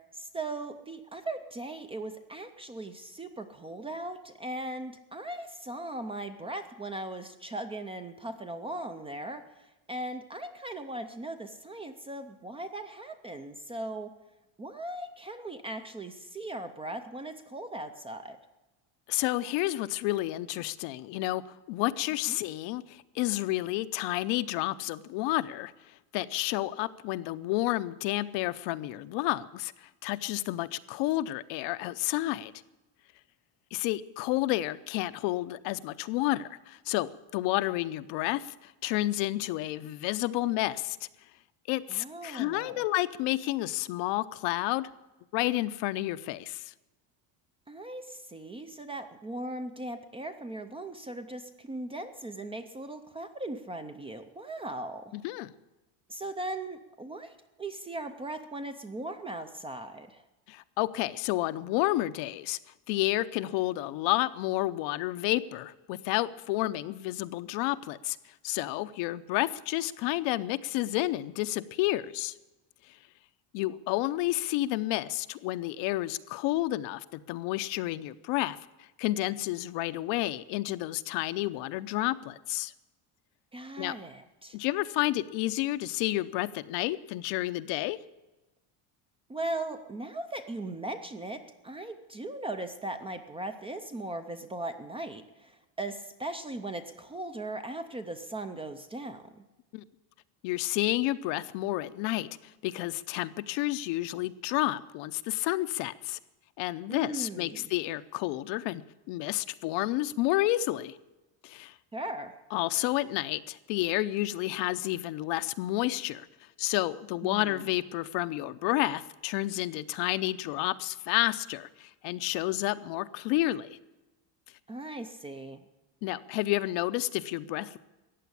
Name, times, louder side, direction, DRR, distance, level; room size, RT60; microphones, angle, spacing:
voice 1, 0.1-14.1 14.6-18.4 22.3-22.4 41.9-42.9 47.7-55.1 56.1-60.2 83.5-84.6 89.3-99.4 106.9-107.7 111.9-112.3 117.2-117.7 124.7-125.6, right 1 dB, 15° right, 8 dB, 0.4 m, -38 dB
voice 2, 19.1-25.7 26.1-32.5 33.7-41.0 41.7-44.9 45.3-46.7 55.1-55.5 60.5-62.6 62.9-68.2 68.4-72.3 73.5-82.7 83.8-84.0 84.5-88.0 99.7-99.8 100.4-102.3 102.6-106.2 106.6-108.8 109.1-111.0 111.4-111.7 112.5-116.3 116.6-123.8 126.0-127.8, left 17 dB, 65° left, 13 dB, 0.8 m, -30 dB
14.5 x 9.1 x 8.6 m, 1.1 s
cardioid pair, 170°, 46 cm